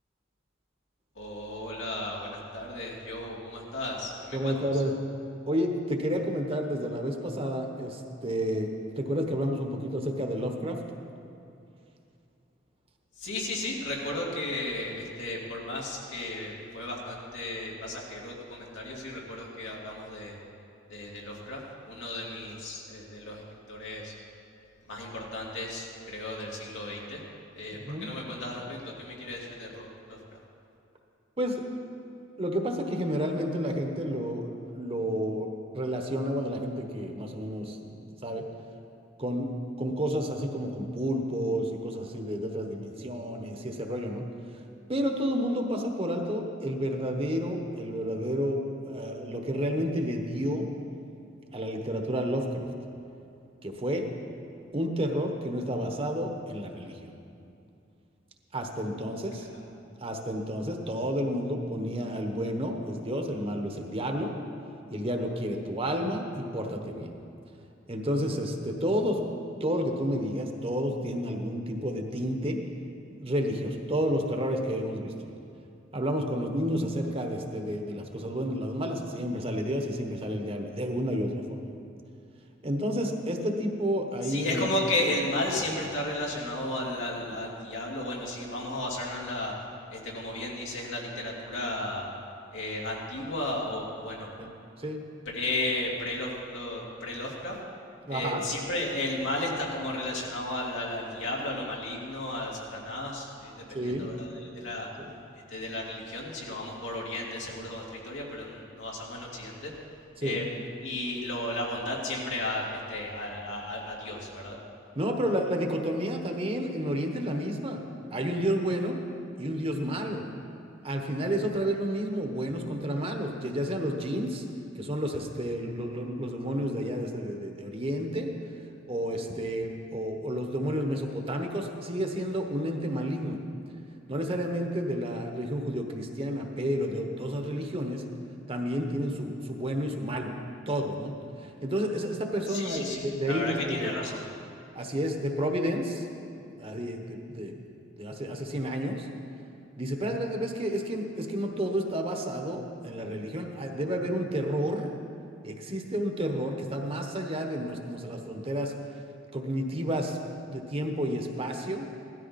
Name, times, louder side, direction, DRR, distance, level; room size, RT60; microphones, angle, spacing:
voice 1, 1.2-4.6 13.2-20.4 20.9-24.1 24.9-27.2 27.6-30.2 59.4-59.6 84.3-89.5 89.9-92.1 92.5-94.3 95.3-97.5 98.1-104.9 105.3-109.7 110.2-110.5 110.8-114.5 142.5-144.1, left 1 dB, 90° left, -3 dB, 2.8 m, -34 dB
voice 2, 4.3-4.9 5.5-8.7 8.9-10.8 27.7-28.1 31.4-31.7 32.4-35.5 35.7-38.5 39.2-39.5 39.8-44.3 44.5-44.6 44.9-48.6 48.9-50.7 51.5-52.7 53.6-54.1 54.7-57.1 58.5-59.5 60.0-64.3 64.9-67.2 67.9-69.3 69.6-72.6 73.1-75.3 75.9-81.7 82.6-84.7 94.4-94.5 94.8-95.0 98.0-98.4 103.7-104.1 105.0-105.1 110.2-110.5 114.9-117.8 118.1-119.0 119.4-120.2 120.8-124.4 124.7-128.3 128.9-133.4 134.1-138.0 138.5-140.3 140.7-143.9 144.7-146.1 146.6-147.6 147.9-149.1 149.8-154.9 155.4-158.7 159.3-160.2 160.5-161.9, equal, 30° right, 3 dB, 1.2 m, -31 dB
17.0 x 13.5 x 4.2 m, 2.6 s
head